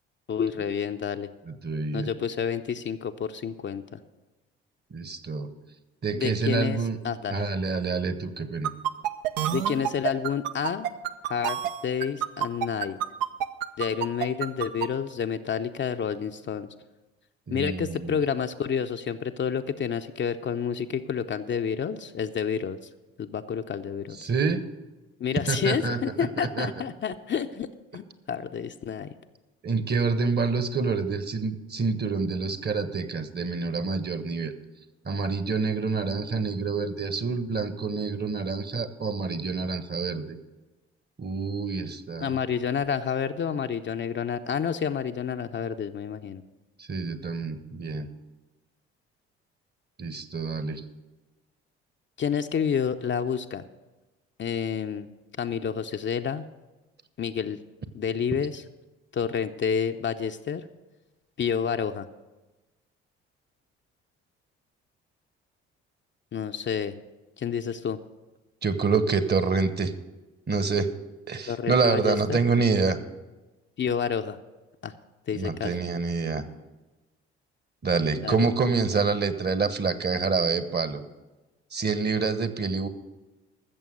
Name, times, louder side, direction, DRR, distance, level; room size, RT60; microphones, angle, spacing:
voice 1, 0.3-1.3 1.9-4.0 6.1-6.8 7.0-7.4 9.5-10.9 11.3-13.0 13.8-16.7 17.5-22.8 23.2-24.3 25.2-27.7 27.9-29.1 42.2-46.4 52.2-53.6 54.4-55.1 55.4-56.5 57.2-57.6 57.9-58.6 59.1-60.6 61.4-62.1 66.3-67.0 67.4-68.0 71.5-72.4 73.8-74.4 74.8-74.9 75.3-75.7 78.2-78.4, left 7 dB, 35° left, 7 dB, 0.6 m, -29 dB
voice 2, 1.5-2.1 4.9-5.5 6.0-7.0 7.3-8.7 17.5-18.2 24.2-24.6 25.5-26.7 29.6-34.5 35.0-40.4 41.2-42.4 46.8-48.1 50.0-50.8 68.6-69.9 70.5-70.9 71.3-73.0 75.3-76.4 77.8-81.0 81.7-82.9, right 4 dB, 30° right, 12 dB, 1.1 m, -27 dB
sound 1, 8.6-14.9, right 11 dB, 70° right, 0.8 m, -27 dB
14.0 x 7.1 x 6.4 m, 1.1 s
hypercardioid pair, 50°, 32 cm